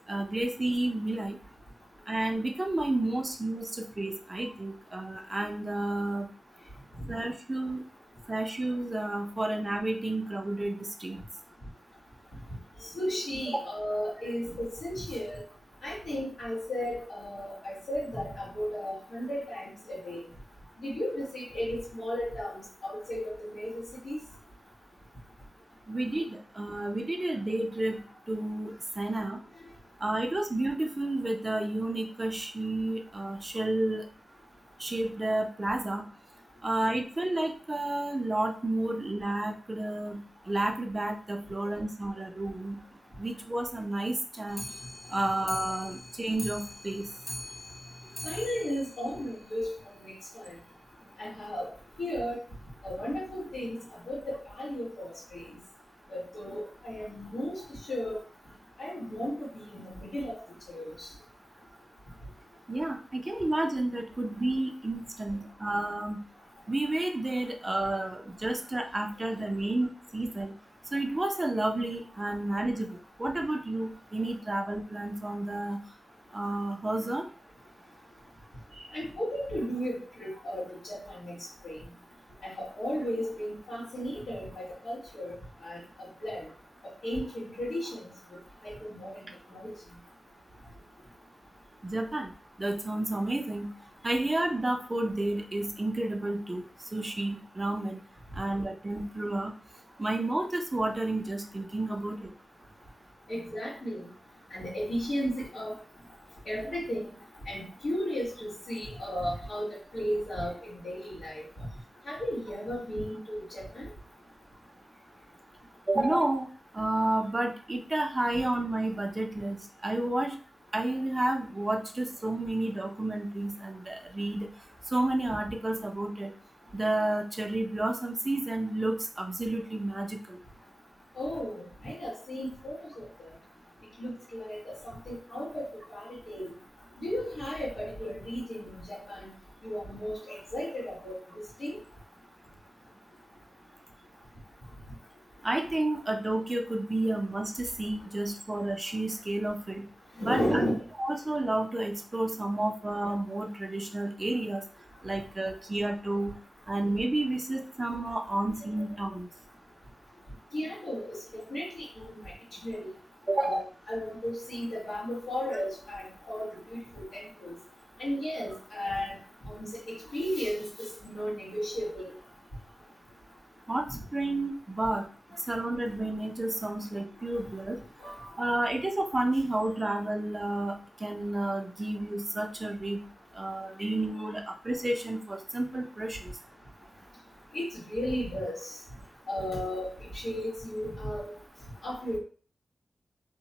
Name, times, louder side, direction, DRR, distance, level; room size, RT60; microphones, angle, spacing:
voice 1, 0.1-1.4 2.1-6.3 7.1-7.8 8.3-11.2 25.9-28.0 28.3-29.4 30.0-34.0 34.8-36.1 36.6-40.2 40.5-42.8 43.2-44.6 45.1-47.1 62.7-66.2 66.7-70.5 70.9-75.8 76.3-77.3 91.8-92.3 92.6-93.7 94.0-96.6 96.9-98.0 98.4-99.5 100.0-102.3 115.9-116.5 116.7-120.4 120.7-124.5 124.9-126.3 126.7-130.4 145.4-149.8 150.2-150.6 151.0-154.6 155.0-156.3 156.7-159.3 163.3-163.6 173.7-173.8 174.1-175.1 175.5-177.8 178.4-183.0 183.4-186.3, right 2 dB, 25° right, 3 dB, 0.4 m, -31 dB
voice 2, 12.8-15.4 15.8-20.2 20.8-24.2 48.2-50.5 51.2-51.7 52.0-52.4 52.8-53.7 54.1-55.6 56.1-58.2 58.8-60.4 60.7-61.1 78.8-81.4 81.6-81.8 82.4-85.4 85.6-85.8 86.2-86.4 87.0-88.1 88.6-89.2 89.5-89.7 103.3-104.1 104.5-105.7 106.4-107.1 107.4-111.6 112.0-113.4 113.7-113.9 131.2-133.3 134.0-134.6 134.8-136.5 137.0-139.3 139.6-141.2 141.6-141.8 150.2-150.8 160.5-161.2 161.5-162.2 162.6-162.9 163.4-167.5 168.0-169.2 169.4-169.7 170.1-172.1 178.0-178.3 187.5-188.8 189.3-191.3 191.8-192.2, equal, 90° left, -10 dB, 1.4 m, -35 dB
Clock, 44.5-50.0 50.3-50.4 50.7-50.8 51.1-51.2 51.5-51.6 52.3-52.4 53.1-53.2 53.9-54.0, left 1 dB, 25° left, 0.7 m, -43 dB
2.8 x 2.1 x 2.8 m, 0.41 s
wide cardioid pair, 105°, 0 cm